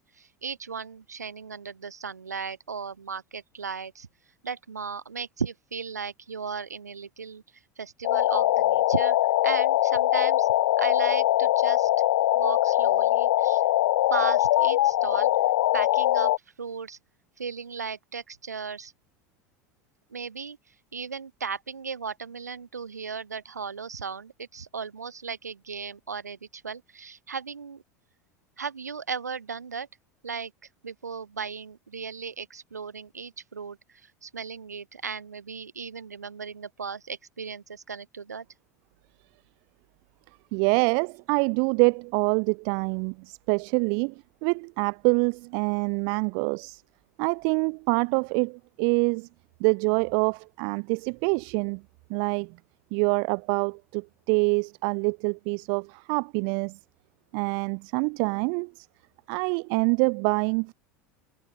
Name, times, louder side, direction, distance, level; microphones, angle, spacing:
voice 1, 0.0-4.1 4.4-7.4 7.8-9.2 9.4-10.5 10.8-11.9 12.3-13.6 14.1-15.3 15.7-16.3 16.6-17.0 17.4-18.9 20.1-20.6 20.9-27.8 28.6-29.9 30.2-30.5 30.8-33.8 34.0-38.4, right 5 dB, 90° right, 1.4 m, -36 dB
sound 1, 8.0-16.4, left 15 dB, 70° left, 0.5 m, -22 dB
voice 2, 40.5-44.1 44.4-46.8 47.2-49.3 49.6-51.8 52.1-52.5 52.9-56.7 57.3-58.7 59.3-60.7, right 40 dB or more, 55° right, 0.6 m, -25 dB
hypercardioid pair, 80°, 9 cm